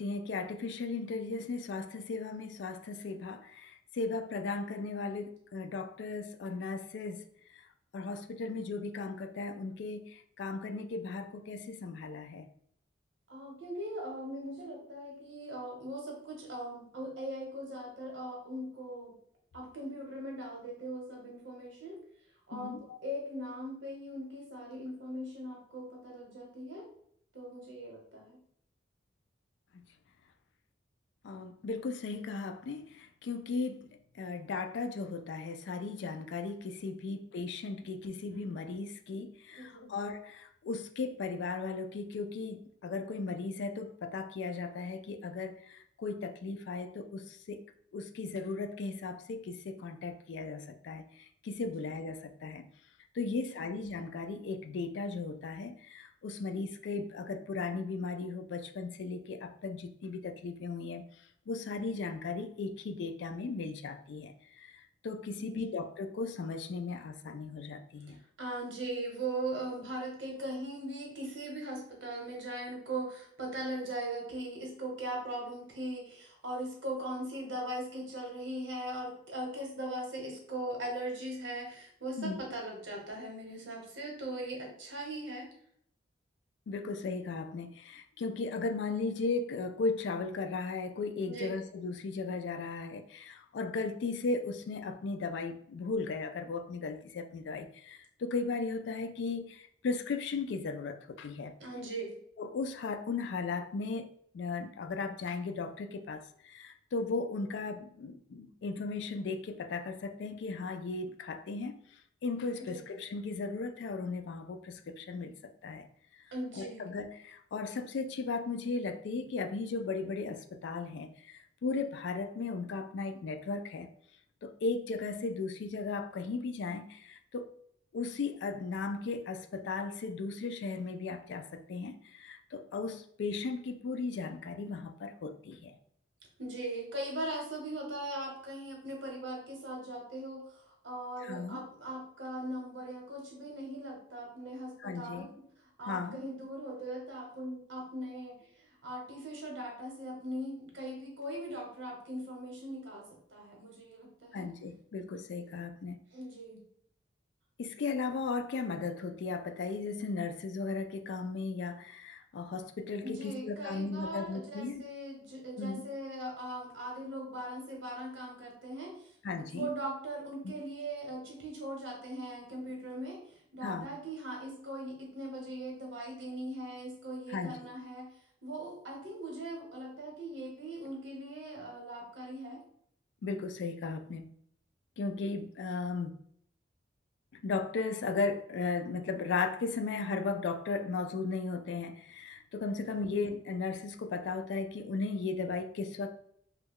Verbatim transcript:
हैं कि artificial intelligence ने स्वास्थ्य सेवा में स्वास्थ्य सेवा सेवा प्रदान करने वाले डॉक्टर्स और नर्सेज और हॉस्पिटल में जो भी काम करता है, उनके काम करने के भार को कैसे सँभाला है? अ, क्योंकि अ, मैं मुझे लगता है कि अ, वो सब कुछ अ, अ, एआई को ज़्यादातर अ, उनको आप कंप्यूटर में डाल देते हो सब इन्फॉर्मेशन हुँ, और हुँ। वो एक नाम पे ही उनकी सारी इन्फॉर्मेशन आपको पता लग जाती है, तो मुझे ये लगता है। अच्छा। अ, बिल्कुल सही कहा आपने क्योंकि अ, डाटा जो होता है, सारी जानकारी किसी भी पेशेंट की, किसी भी मरीज़ की जी, और उसके परिवार वालों की क्योंकि अगर कोई मरीज़ है तो पता किया जाता है कि अगर कोई तकलीफ़ आए तो उससे उसकी ज़रूरत के हिसाब से किससे कॉन्टैक्ट किया जा सकता है, किसे जी, बुलाया जा सकता है। तो ये जी, सारी जानकारी एक डेटा जो होता है, उस मरीज़ के अगर पुरानी बीमारी हो, बचपन से लेके अब तक जितनी भी तकलीफ़ें हुई हैं, वो सारी जानकारी एक ही डेटा में मिल जाती है। तो किसी भी जी। डॉक्टर को समझने में आसानी हो जाती है। अ, जी, वो अ, भारत के कहीं भी किसी भी अस्पताल में जाएँ, उनको पता लग जाएगा कि इसको क्या प्रॉब्लम थी और इसको कौन-सी दवा इसकी चल रही है और अ, किस दवा से इसको एलर्जीज़ है, वो सब हुँ। पता लग जाता है मेरे हिसाब से, तो ये अच्छा ही है। बिल्कुल सही कहा आपने, क्योंकि अगर मान लीजिए क कोई ट्रैवल कर रहा है, कोई एक जी, जगह से दूसरी जगह जा रहा है और गलती से उसने अपनी दवाई भूल गया अगर वो अपनी गलती से अपनी दवाई, तो कई बार ये होता है कि प्रिस्क्रिप्शन की ज़रूरत होती है। हाँ जी, तो उस हा उन हालात में अ, अगर आप जाएँगे डॉक्टर के पास, तो वो उनका इन्फॉर्मेशन देख के पता कर सकते हैं कि हाँ, ये खाते हैं, इनको इस जी, प्रिस्क्रिप्शन की ज़रूरत है और उन्हें वहाँ वो प्रिस्क्रिप्शन मिल सकता है। अ, और जी, अगर और सबसे अच्छी बात मुझे ये लगती है कि अभी जो बड़े-बड़े अस्पताल हैं, पूरे भारत में उनका अपना एक नेटवर्क है। तो एक जगह से दूसरी जगह आप कहीं भी जाएँ, तो उसी अ, नाम के अस्पताल से दूसरे शहर में भी आप जा सकते हैं। तो उस पेशेंट की पूरी जानकारी वहाँ पर होती है। जी। कई बार ऐसा भी होता है आप कहीं अपने परिवार के साथ जाते हो और हाँ, आप आपका नंबर या कुछ भी नहीं लगता अपने हाँ जी। अस्पताल, आप हाँ, कहीं दूर होते हो तो आप उन अपने आर्टिफ़िशियल डाटा से अपनी कहीं भी कोई भी डॉक्टर आपकी इन्फॉर्मेशन निकाल सकता है, मुझे ये लगता हाँ है। जी, बिल्कुल सही कहा आपने। जी। इसके अलावा और क्या मदद होती है आप बताइए जैसे नर्सेज़ वग़ैरह के काम में या अ, हॉस्पिटल के जी, किसी और काम कई में मदद बार होती है? जैसे ज हुँ। जैसे अ, आधे लोग बारह से बारह काम करते हैं, हाँ जी। वो डॉक्टर उनके लिए अ, चिट्ठी छोड़ जाते हैं कंप्यूटर में हाँ, डाटा कि हाँ, इसको ये इतने बजे ये दवाई देनी है, इसको ये हाँ जी। करना है। वो आई थिंक मुझे लगता है कि ये भी उनके लिए अ, लाभकारी है। बिल्कुल सही कहा आपने क्योंकि अम, डॉक्टर्स अगर अ, मतलब रात के समय हर वक़्त डॉक्टर मौजूद नहीं होते हैं, तो कम से कम ये नर्सेज़ को पता होता है कि उन्हें ये दवाई किस वक़्त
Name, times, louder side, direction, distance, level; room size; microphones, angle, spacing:
voice 1, 0.0-7.3 7.5-7.6 7.9-12.5 22.5-23.0 29.7-29.8 31.2-33.9 34.1-52.6 53.1-61.0 61.5-68.2 82.2-82.4 86.7-101.5 102.4-111.8 112.2-115.9 116.5-123.9 124.4-127.5 127.9-135.8 141.2-141.6 144.8-145.3 145.9-146.2 154.3-156.0 157.6-164.8 165.6-165.8 169.2-169.7 173.6-173.9 177.3-177.6 183.2-184.3 185.0-186.2 187.3-196.1, left 4 dB, 75° left, 0.3 m, -36 dB
voice 2, 13.3-19.1 19.5-22.0 22.5-22.7 23.0-26.9 27.3-28.4 37.0-37.1 39.5-39.9 51.6-51.7 53.3-53.7 65.4-65.6 68.4-85.5 91.2-91.5 101.6-102.1 112.6-112.8 116.3-116.8 136.4-140.4 140.8-145.3 145.8-148.3 148.8-154.5 156.1-156.6 163.0-168.9 169.5-173.2 173.5-178.1 178.4-182.6 192.9-193.0, right 1 dB, 85° right, 1.1 m, -40 dB
3.0 x 2.2 x 3.6 m
head